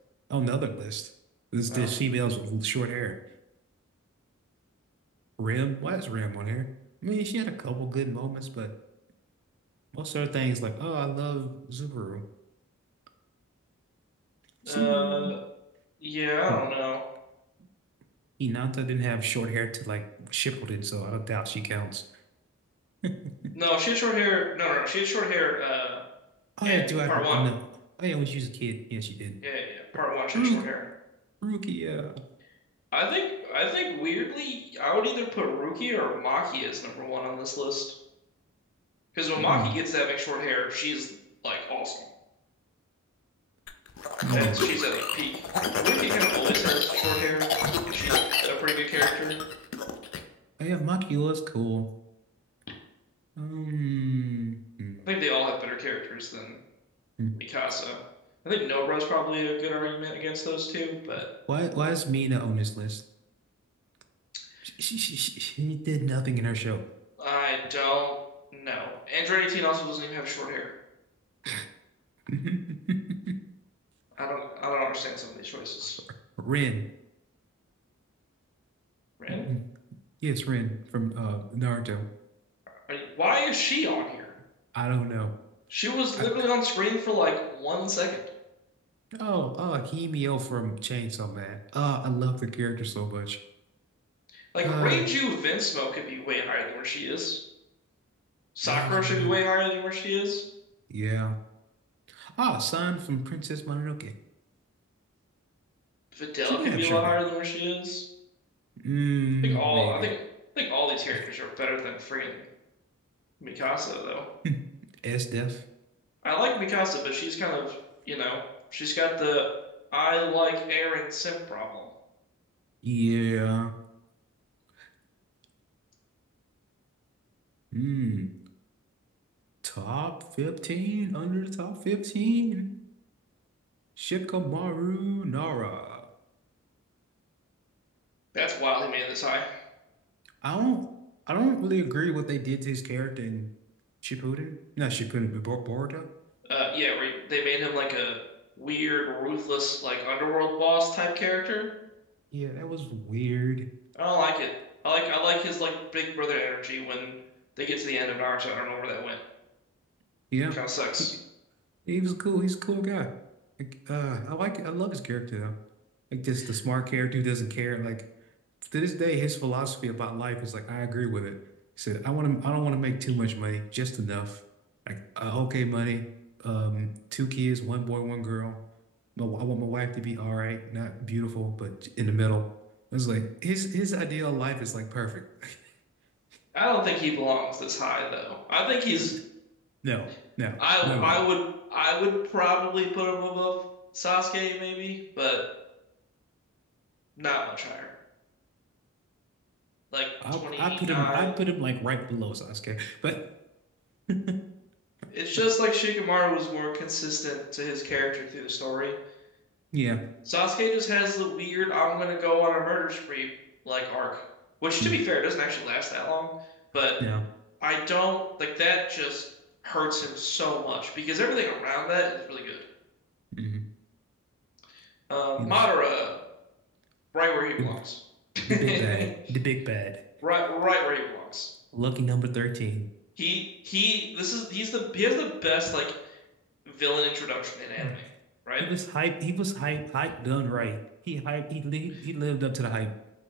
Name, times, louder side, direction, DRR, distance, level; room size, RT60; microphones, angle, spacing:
voice 1, 0.3-1.1 1.5-3.2 5.4-6.7 7.0-8.7 9.9-12.2 14.7-15.3 16.5-16.6 18.4-22.0 23.0-23.5 26.6-27.6 28.0-29.4 30.3-30.6 31.4-32.1 39.4-39.7 44.2-44.7 50.6-51.9 53.4-55.1 57.2-57.3 61.5-63.0 64.6-66.8 71.4-71.7 72.3-73.0 73.3-73.4 76.4-76.8 79.3-79.6 80.2-82.1 84.7-85.3 86.2-86.3 89.1-93.4 94.6-95.0 98.6-99.3 100.9-101.4 102.1-104.1 106.4-107.1 108.8-110.1 114.4-114.7 115.0-115.6 122.8-123.7 124.8-124.9 127.7-128.3 129.6-132.7 134.0-136.0 140.4-140.9 141.3-143.5 144.0-146.1 152.3-153.7 160.3-160.6 161.0-161.1 161.9-163.1 163.6-165.5 166.1-168.0 168.7-171.3 171.8-174.4 174.9-176.1 176.4-178.6 179.2-182.4 182.9-185.6 189.0-189.1 189.8-190.1 190.4-190.6 190.8-191.2 200.2-203.2 204.1-204.4 205.3-205.4 209.7-210.0 214.8-214.9 217.0-217.2 223.3-223.6 225.4-225.6 227.6-227.7 228.5-230.0 231.7-232.9 237.8-238.0 238.6-240.8 241.1-242.9, right 4 dB, 55° right, 10 dB, 0.3 m, -29 dB
voice 2, 14.6-15.4 16.0-17.0 23.6-26.0 26.7-27.4 29.4-30.8 32.9-37.9 39.1-41.1 41.4-41.9 44.3-45.3 45.8-47.5 47.9-48.2 48.4-49.4 55.1-56.6 57.5-58.0 58.4-61.2 64.6-64.7 67.2-68.1 68.5-70.7 74.2-76.0 79.2-79.5 82.9-84.2 85.7-88.2 94.3-97.4 98.6-100.4 106.1-108.0 109.5-110.2 110.6-112.5 113.4-114.2 116.2-117.8 118.1-118.4 118.7-119.5 119.9-121.8 138.3-139.6 146.5-148.2 148.6-151.7 154.0-154.5 154.8-157.1 157.6-159.2 160.5-161.1 186.5-189.1 190.6-191.4 191.7-193.6 193.9-195.4 197.2-197.9 199.9-200.1 200.4-201.3 205.1-209.0 210.3-213.3 213.7-214.2 214.6-216.3 216.7-216.9 217.6-219.2 219.6-222.6 224.7-224.8 225.1-226.1 227.1-228.0 228.3-229.0 230.2-231.5 233.2-236.2 236.7-238.0 238.5-238.6, left 3 dB, 40° left, 2 dB, 0.7 m, -28 dB
sound 1, 43.7-50.2, left 7 dB, 70° left, 0.4 m, -27 dB
5.5 x 2.0 x 3.8 m, 0.89 s
head